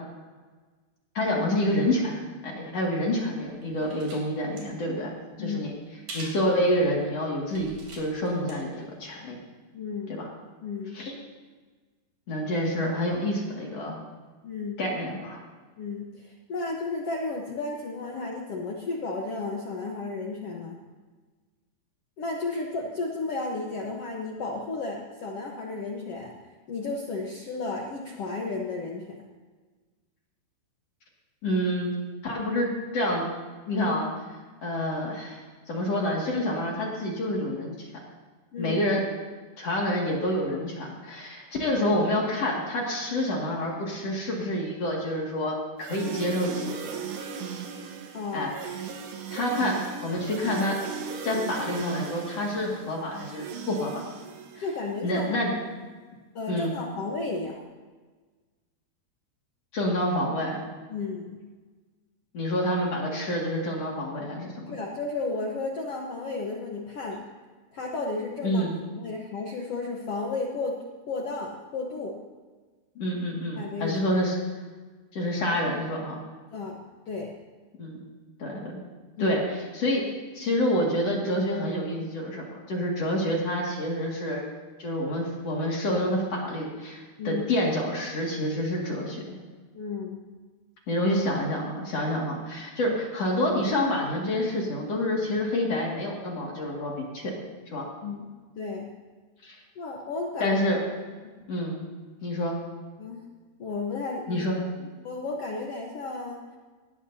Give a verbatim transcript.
它讲的是一个人权，哎，还有人权的一个一个东西在里面，对不对？就是你你作为一个人，你要有自己就是生存下来的这个权利，嗯，对吧？嗯，那这是很有意思的一个嗯概念吧。嗯，那就是在这种极端情况下，你怎么去保证小男孩的人权呢？那就是这就这么样理解的话，你保护了小男孩的人权，你就损失了一船人的人权。嗯，他不是这样，你看啊，呃，怎么说呢？这个小男孩他自己就是有人权，每个嗯人船上的人也都有人权。这个时候我们要看他吃小男孩不吃是不是一个就是说可以接受的结果。哎，他看我们去看他在法律上来说他是合法还是不合法？就感觉那那呃正当防卫一样。正当防卫。嗯。你说他们把它吃了就是正当防卫还是什么？是的，就是我说正当防卫，有的时候你判他到底是正当防卫，还是说是防卫过过当过度？嗯嗯嗯，还是说是就是杀人是吧？啊，对。嗯，对对对，所以其实我觉得哲学很有意思，就是什么？就是哲学它其实是就是我们我们社会中的法律的垫脚石，其实是哲学。嗯。你容易想一想啊，想一想啊，就是很多你上法庭这些事情都是其实黑白没有那么就是说明确，是吧？嗯，对。那我感但是，嗯，你说。嗯，我不太。你说。我我感觉有点像，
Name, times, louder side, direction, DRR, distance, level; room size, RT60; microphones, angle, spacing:
voice 1, 1.1-5.1 5.4-5.7 6.1-9.4 10.1-10.3 10.9-11.1 12.3-14.0 14.8-15.4 31.4-31.9 32.2-33.3 33.7-34.1 34.6-35.4 35.7-37.9 38.6-39.0 39.6-47.0 48.3-48.7 49.3-50.8 51.2-53.9 55.0-55.5 56.5-56.7 59.7-60.6 62.3-64.7 68.4-68.7 73.0-74.3 75.1-76.2 77.8-78.0 78.4-78.8 79.2-80.0 80.3-84.4 84.8-89.4 90.9-97.3 97.7-97.9 99.4-99.6 100.4-100.8 101.5-101.8 102.2-102.6 104.3-104.6, left 1 dB, 45° left, -2 dB, 2.9 m, -28 dB
sound 1, 3.2-4.2 4.5-4.6 6.1-6.4 6.9-7.1 7.5-8.5 8.9-9.0, right 2 dB, 65° right, 5.2 m, -42 dB
voice 2, 9.7-10.2 10.6-11.0 14.4-14.8 15.8-20.8 22.2-26.3 26.7-29.2 38.5-38.8 46.0-46.2 48.1-48.5 54.6-55.4 56.3-57.6 60.9-61.4 64.7-67.2 67.7-68.6 68.9-72.2 73.6-74.0 76.5-77.3 79.2-79.4 87.2-87.4 89.7-90.2 92.8-93.0 98.0-98.3 98.6-98.9 99.7-100.6 103.0-103.2 103.6-104.5 104.8-106.6, left 3 dB, 85° left, -1 dB, 1.3 m, -33 dB
sound 2, 45.8-54.9, right 6 dB, 80° right, 3.3 m, -37 dB
19.0 x 17.5 x 2.8 m, 1.4 s
omnidirectional pair, 4.7 m